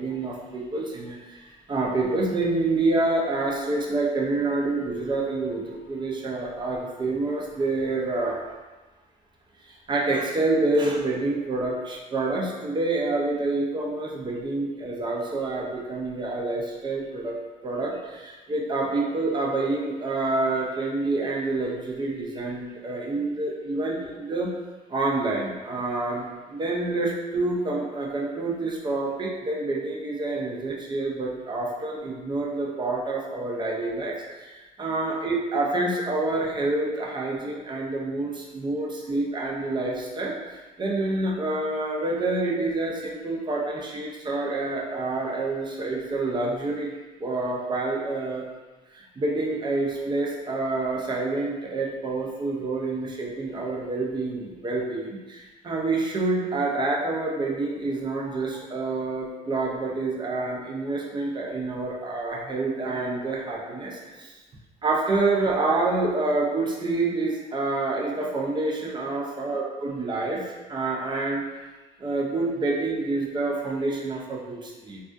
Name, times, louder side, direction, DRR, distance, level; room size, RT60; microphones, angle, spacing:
voice 1, 0.0-8.4 9.6-17.4 17.6-24.5 24.9-46.9 47.2-48.5 48.9-64.4 64.8-70.4 70.7-71.4 72.0-75.0, right 2 dB, 25° right, -2 dB, 0.6 m, -27 dB
3.4 x 2.4 x 2.5 m, 1.2 s
cardioid pair, 110°, 17 cm